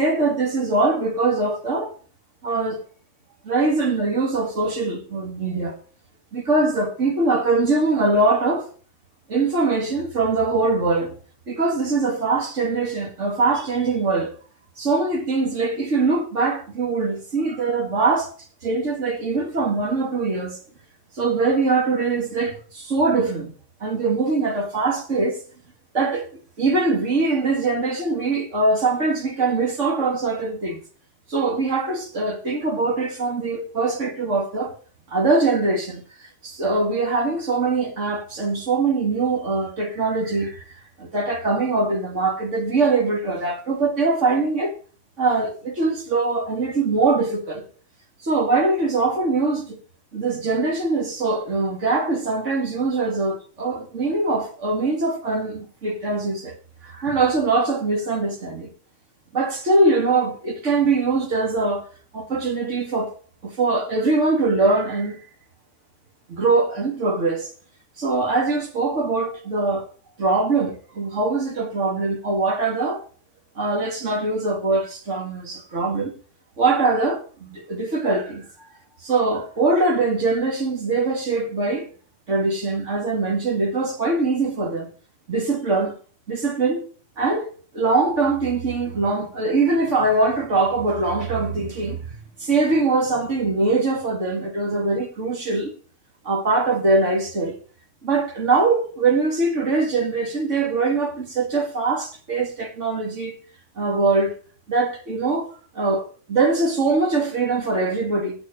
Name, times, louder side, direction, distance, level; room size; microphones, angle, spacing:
voice 1, 0.0-1.9 2.4-2.8 3.4-5.8 6.3-8.7 9.3-11.2 11.5-14.3 14.8-18.3 18.6-20.6 21.1-23.5 23.8-25.4 25.9-26.3 26.6-30.8 31.3-34.7 35.1-36.0 36.4-40.6 41.0-44.7 45.2-47.6 48.2-49.8 50.1-56.6 56.8-58.7 59.3-61.8 62.1-63.1 63.4-65.2 66.3-67.5 68.0-69.9 70.2-73.0 73.6-76.1 76.6-78.7 79.0-81.9 82.3-84.9 85.3-85.9 86.3-86.8 87.2-95.7 96.2-97.6 98.0-103.3 103.8-104.3 104.7-108.3, right 3 dB, 70° right, 2.3 m, -22 dB
9.5 x 9.5 x 5.1 m
omnidirectional pair, 1.3 m